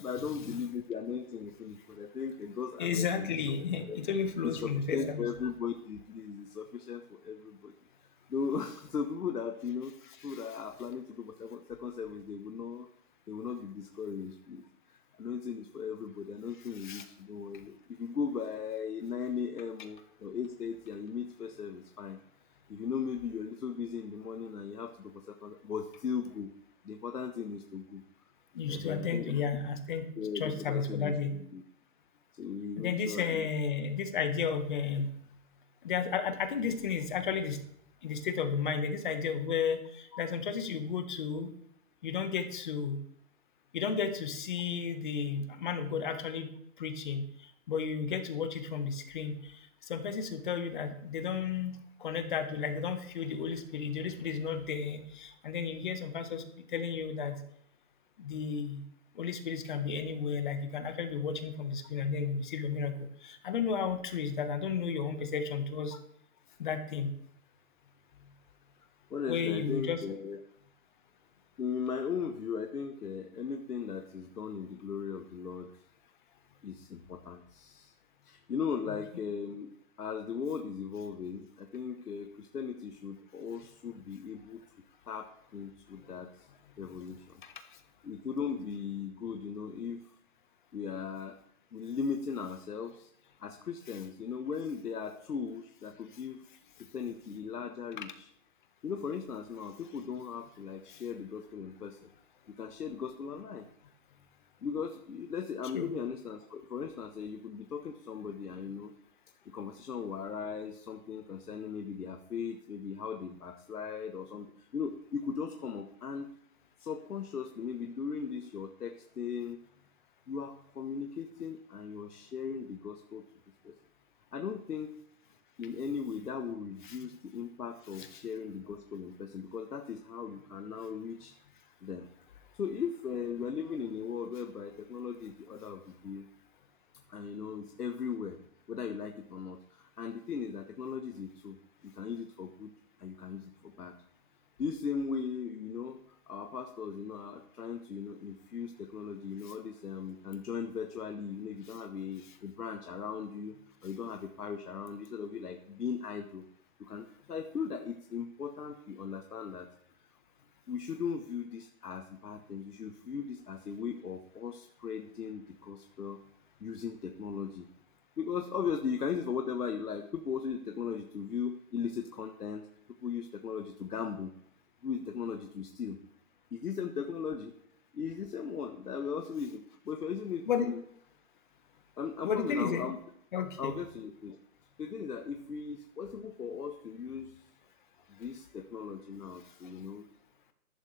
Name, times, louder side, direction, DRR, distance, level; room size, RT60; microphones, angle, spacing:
voice 1, 0.0-3.3 3.9-4.0 4.4-7.7 8.3-9.9 10.2-12.9 13.3-22.2 22.7-26.5 26.8-28.0 28.7-29.4 30.2-31.6 32.4-33.5 40.1-40.2 69.1-70.4 71.6-75.7 76.6-77.9 78.2-84.6 85.1-86.5 86.8-87.4 88.0-90.1 90.7-91.4 91.7-93.1 93.4-96.4 96.9-98.3 98.8-102.1 102.5-103.7 104.6-108.9 109.4-116.3 116.8-119.6 120.3-123.2 123.6-123.7 124.3-125.0 125.6-131.3 131.8-132.1 132.6-136.3 137.1-138.4 138.7-141.6 141.8-142.7 143.0-144.0 144.6-153.5 153.8-156.4 156.8-159.7 160.7-166.2 166.6-167.7 168.2-172.7 173.0-174.3 174.8-176.0 176.5-177.5 177.9-180.8 182.0-183.0 183.3-184.4 184.8-187.4 188.1-190.1, left 6 dB, 80° left, 5 dB, 1.4 m, -38 dB
voice 2, 2.8-5.3 10.3-10.4 16.8-17.0 28.5-30.0 30.3-31.3 32.8-35.1 35.8-37.6 38.0-41.5 42.0-43.0 43.7-46.5 46.8-47.2 47.7-49.4 49.9-51.7 52.0-56.4 56.7-57.4 58.2-58.8 59.2-66.0 66.6-67.1 69.3-70.0 105.7-105.9 126.8-127.0 128.0-128.1 180.5-180.7 182.2-182.9 183.3-183.7, left 6 dB, 30° left, 8 dB, 1.4 m, -33 dB
14.0 x 11.5 x 3.4 m, 0.70 s
hypercardioid pair, 170°, 45 cm